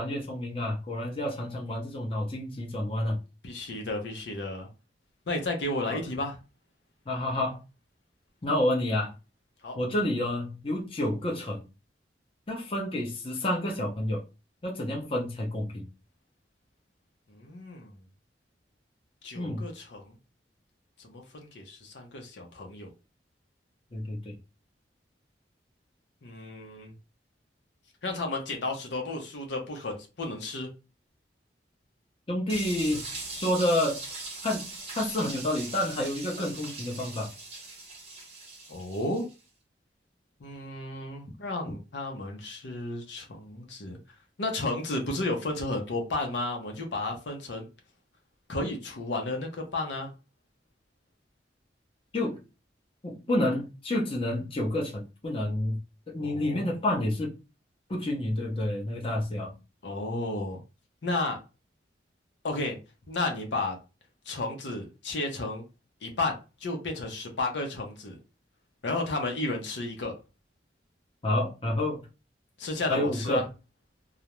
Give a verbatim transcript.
越聪明啊，果然是要常常玩这种脑筋急转弯啊！必须的，必须的。那你再给我来一题吧。好好好，那我问你啊，我这里呢有九个城，要分给十三个小朋友，要怎样分才公平？嗯，九个城，嗯、怎么分给十三个小朋友？对对对。嗯。让他们剪刀石头布，输的不可不能吃。兄弟说的看看似很有道理，但还有一个更公平的方法。哦，嗯，让他们吃橙子。那橙子不是有分成很多瓣吗？我们就把它分成可以除完的那个瓣啊。就不不能就只能九个橙，不能你里面的瓣也是。不均匀，对不对？那个大小。哦，那 ，OK， 那你把橙子切成一半，就变成十八个橙子，然后他们一人吃一个。好，然后剩下的我吃啊。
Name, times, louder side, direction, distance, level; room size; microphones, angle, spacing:
voice 1, 0.0-3.2 5.9-6.0 7.1-7.6 8.4-9.1 9.8-11.6 12.5-14.2 14.6-15.8 19.3-19.7 23.9-24.3 32.3-34.0 34.4-34.7 34.9-37.3 52.1-52.4 53.0-55.8 56.1-57.4 57.9-59.5 71.2-72.0 72.9-73.4, left 1 dB, 30° left, 0.6 m, -29 dB
voice 2, 3.4-4.7 5.3-6.4 9.6-9.8 17.3-17.9 19.2-20.1 21.0-22.9 26.2-26.9 28.0-30.7 38.7-39.3 40.4-44.0 44.4-47.7 48.5-50.1 56.2-56.7 59.8-60.6 61.0-61.4 62.4-62.8 63.1-63.8 64.3-65.6 66.0-68.2 68.8-70.2 72.6-73.4, left 2 dB, 75° left, 0.6 m, -33 dB
sound 1, 32.5-39.3, right 3 dB, 35° right, 0.6 m, -40 dB
2.4 x 2.0 x 2.9 m
head